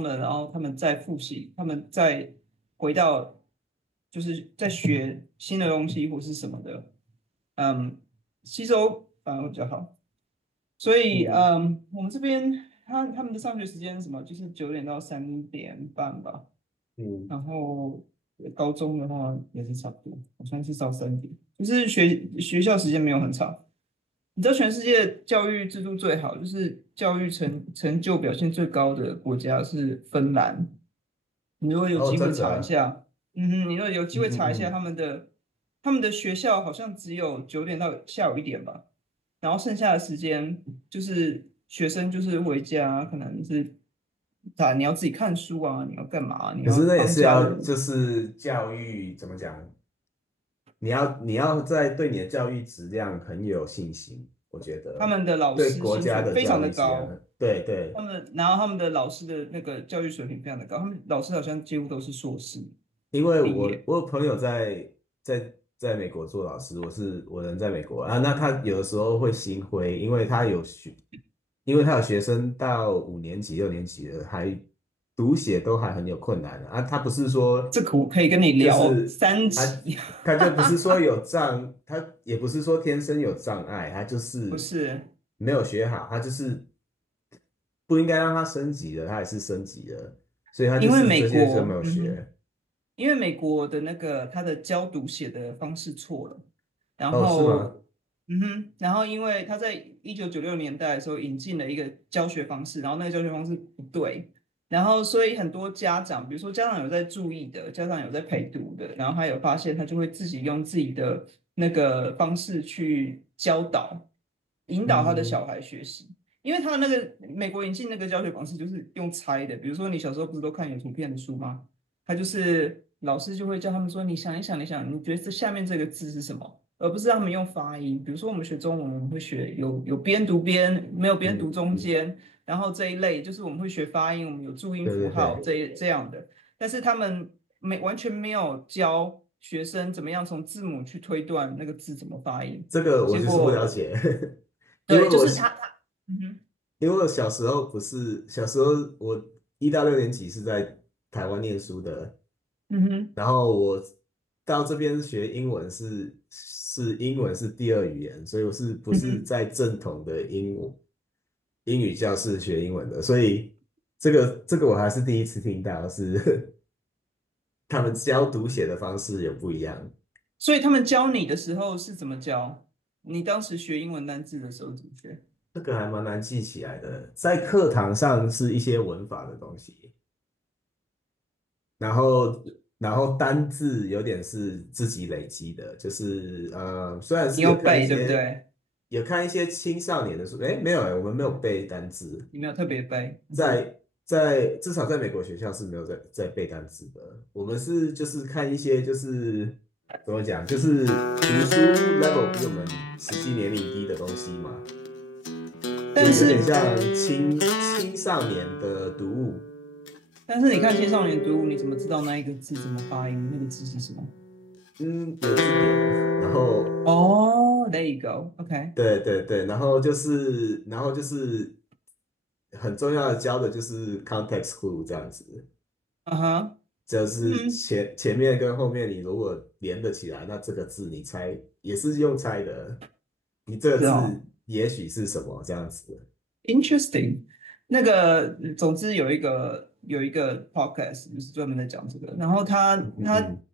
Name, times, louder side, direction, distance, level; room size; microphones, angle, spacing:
voice 1, 0.0-2.3 2.8-3.3 4.1-6.8 7.6-8.0 8.5-9.0 9.3-9.9 10.8-16.4 17.3-18.0 18.4-23.6 24.4-30.7 31.6-33.0 33.4-35.2 35.8-38.8 39.4-41.4 41.7-43.7 44.6-47.7 55.0-57.1 57.9-62.7 63.4-63.7 77.7-79.0 79.2-81.0 84.5-85.1 90.8-92.2 93.0-96.4 97.0-97.7 98.3-104.3 104.7-111.3 111.6-114.0 114.7-116.0 116.4-121.6 122.1-122.7 123.0-126.5 126.8-132.2 132.5-136.2 136.6-137.3 137.6-139.2 139.4-142.6 143.1-143.7 144.9-145.5 146.1-146.4 152.7-153.1 158.9-159.2 170.4-172.6 173.0-175.2 187.4-188.4 192.3-193.6 206.0-206.7 210.3-214.1 216.9-218.7 226.1-226.5 227.2-227.6 233.8-234.1 236.5-243.4, right 3 dB, 30° right, 0.6 m, -26 dB
voice 2, 11.1-11.4 17.0-17.3 32.0-32.7 34.1-34.7 46.7-49.7 50.8-54.3 54.5-55.1 55.6-57.2 57.4-58.0 63.1-64.9 65.3-65.5 65.8-70.9 71.7-74.6 75.2-77.8 78.6-79.1 79.6-79.8 80.2-84.6 85.4-86.6 87.9-90.1 90.5-92.2 97.1-97.7 114.9-115.3 131.2-131.8 134.8-135.4 142.7-144.3 144.9-145.4 146.8-149.3 149.6-150.7 151.1-152.1 153.2-153.9 154.5-160.7 161.7-163.5 164.0-166.5 167.7-169.9 175.5-179.7 181.8-182.4 182.8-188.2 188.9-192.2 193.4-193.8 194.1-199.5 200.1-204.6 206.0-209.4 214.8-216.8 218.8-221.5 222.5-225.4 226.9-232.8 233.5-234.2 234.5-236.0 243.0-243.3, left 1 dB, 15° left, 0.5 m, -26 dB
sound 1, 200.5-209.9 210.5-212.1 212.6-213.7 215.2-217.2, left 2 dB, 85° left, 1.3 m, -27 dB
20.0 x 8.9 x 2.8 m
head